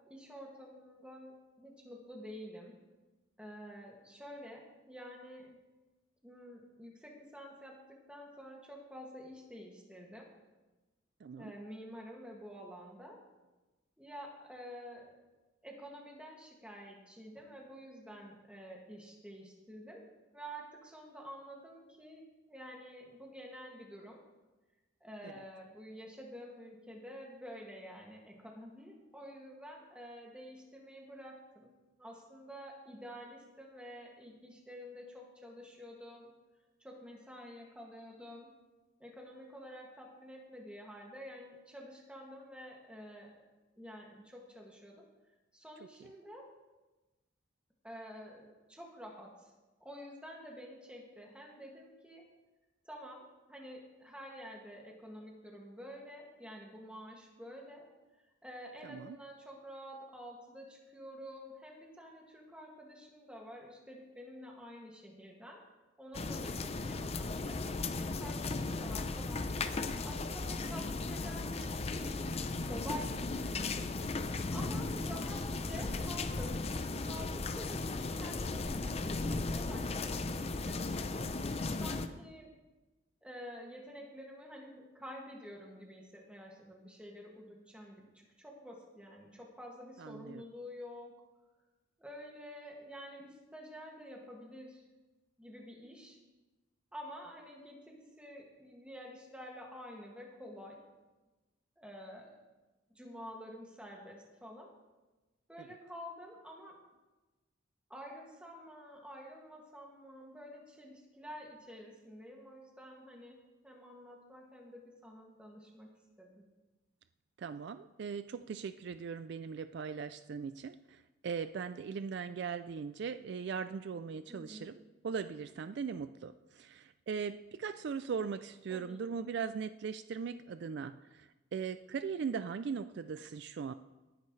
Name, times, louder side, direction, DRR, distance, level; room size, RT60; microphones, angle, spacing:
voice 1, 0.1-2.8 3.4-5.6 6.2-10.3 11.4-13.2 14.0-15.2 15.6-20.1 20.3-24.2 25.0-31.7 32.0-36.3 36.8-38.5 39.0-43.4 43.8-45.1 45.5-46.5 47.8-49.5 49.8-52.2 52.8-57.8 58.4-65.6 66.0-69.7 70.0-72.3 72.7-73.9 74.5-76.6 77.0-81.1 81.8-82.5 83.2-91.1 92.0-94.8 95.4-96.2 96.9-100.8 101.8-102.4 102.9-104.7 105.5-106.8 107.9-113.4 113.6-115.9 116.2-116.4 124.3-124.7 128.7-129.3, equal, 5° right, -2 dB, 2.1 m, -49 dB
voice 2, 11.2-11.5 25.2-25.3 58.8-59.2 74.6-74.7 90.0-90.4 105.6-105.7 117.4-133.7, right 6 dB, 55° right, 12 dB, 0.3 m, -39 dB
sound 1, 66.1-82.1, left 3 dB, 30° left, 0.5 m, -36 dB
19.0 x 10.0 x 3.2 m, 1.1 s
head